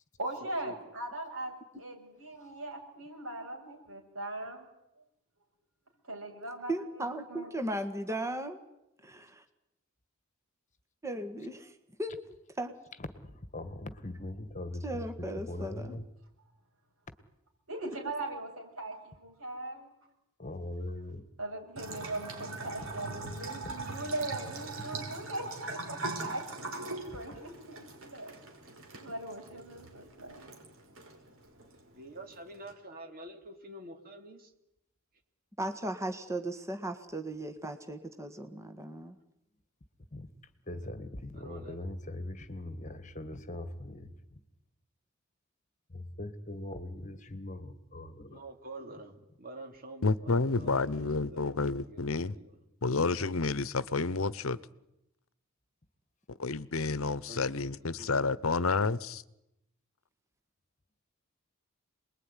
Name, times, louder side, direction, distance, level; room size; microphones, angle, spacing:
voice 1, 0.2-4.7 6.1-6.7 7.3-7.5 17.7-19.9 21.4-28.3 29.0-30.5, right 2 dB, 85° right, 7.9 m, -40 dB
voice 2, 6.7-8.6 9.0-9.4 11.0-12.7 14.8-16.0 17.8-17.9 35.6-39.2, right 1 dB, 15° right, 1.8 m, -37 dB
voice 3, 13.1-16.1 20.4-21.2 23.1-23.4 27.1-27.4 40.1-40.3 40.7-44.4 45.9-48.4, left 1 dB, 35° left, 1.8 m, -41 dB
Bathtub (filling or washing) / Trickle dribble, 21.8-32.7, right 3 dB, 70° right, 5.5 m, -42 dB
voice 4, 31.9-34.5 41.3-41.8 48.3-50.9 51.2-52.6 57.3-58.2, right 1 dB, 45° right, 3.2 m, -48 dB
voice 5, 50.0-52.3 52.8-54.6 56.4-59.2, left 3 dB, 75° left, 0.9 m, -30 dB
28.0 x 21.0 x 10.0 m
head